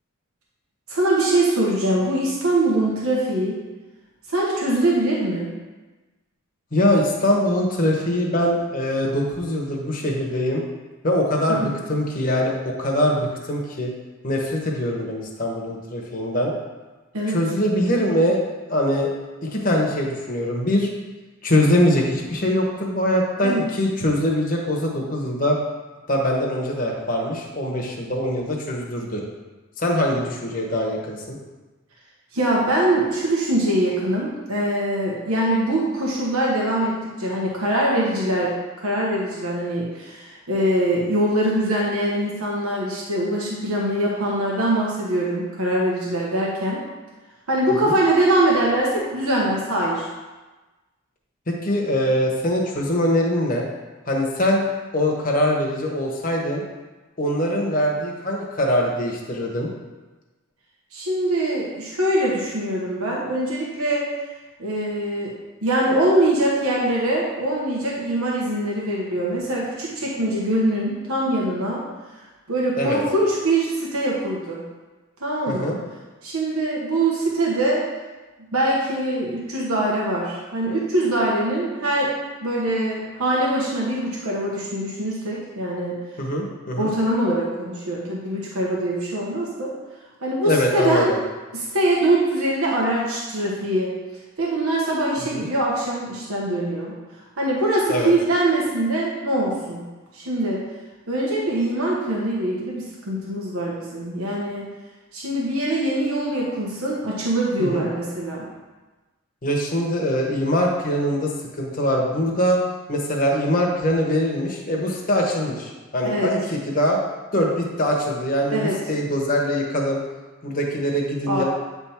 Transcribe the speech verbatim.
Sana bir şey soracağım. Bu İstanbul'un trafiği sence çözülebilir mi? Ya İstanbul'un trafiği ben e, dokuz yıldır bu şehirdeyim ve o Hı kadar hı. bıktım ki yani o kadar bıktım ki nefret ediyorum ben İstanbul'un trafiğinden. Evet. Çözülebilir mi? Hani iki tane şey düşünüyorum. Bir, çözülemeyecek hiçbir şey yoktur bu hayatta. Evet. İki, çözülebilecek olsa dokuz yılda da benden önce de varmış. on beş yılda, on yılda çözülürdü. Sen hangi düşünceye daha yakınsın? Ya ben şu düşünceye yakınım. Ee, yani bu koşullar devam ettikçe hani karar vericiler, karar vericiler hani e, yolları düzenleyen insanlar işte ulaşım planını yapanlardan bahsediyorum. Karar vericiler derken. Hani Hı bu hı. kafayla devam ederlerse düzelmez. Hayır. Peki e, senin çözüm önerin ne? Hani sen o karar verici olsaydın onların verdiği hangi kararı değiştirirdin? Şimdi şöyle düşünüyorum ben. Öncelikle e, yani olmayacak yerlere olmayacak imar izinleri veriliyor. Mesela Küçükçekmece Gölü'nün tam yanına böyle Evet. korkunç bir site yapıldı. Hı Tamam mı? hı. Şimdi bu sitede belki üç yüz daire var. Hani üç yüz dairenin her böyle hane başına bir buçuk araba düşün, düşünürsek yani Hı hı. Hı hı. ortalama olarak konuşuyorum. Tabii bir buçuk araba diye bir şey olmaz da. Hani bu Evet, siteden anladım. siteye dört yüz elli araç trafiği ve bunlar sabah Hı işe hı. gidiyor, akşam işten dönüyor. Hani burası Evet. kilitlenmesinde ne olsun? Şimdi öncelikle imar planı ile ilgili bir sıkıntımız var bizim. Yani şimdi bir yere yeni yol yapılsın, açılır Hı diyorlar hı. mesela. Ya şimdi e, imar planında sıkıntı var. Burada mesela imar planı verilmiş. E bu site açılmış. Hani Evet, iki iki daha dört bitti açıldı. Yani bu evet. siteyi dozerle yıkalım. Buradakilere gidin. A-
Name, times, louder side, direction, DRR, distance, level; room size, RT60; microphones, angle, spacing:
voice 1, 0.9-3.6 4.3-5.5 11.5-11.7 17.1-17.4 23.4-23.6 32.3-46.8 47.5-50.1 60.9-64.1 64.6-65.3 65.6-71.8 72.5-74.6 75.2-75.7 76.2-77.8 78.5-82.1 82.4-85.9 86.8-89.7 90.2-91.1 91.5-93.9 94.4-97.0 97.4-99.8 100.1-100.6 101.1-104.7 105.1-108.4 116.0-116.3 118.5-118.8 121.3-121.4, right 1 dB, 85° right, -4 dB, 1.2 m, -23 dB
voice 2, 6.7-10.6 11.0-11.6 11.9-13.9 14.2-16.5 17.3-18.4 18.7-19.1 19.4-20.9 21.4-25.6 26.1-29.2 29.8-31.4 47.8-47.9 51.5-53.7 54.1-54.6 54.9-56.6 57.2-59.7 72.8-73.0 75.5-75.8 86.2-86.9 90.5-91.2 95.2-95.5 97.9-98.1 107.6-107.9 109.4-111.3 111.6-112.6 112.9-117.0 117.3-120.0 120.4-121.4, equal, 40° left, -1 dB, 1.0 m, -22 dB
8.9 x 3.5 x 4.4 m, 1.2 s
head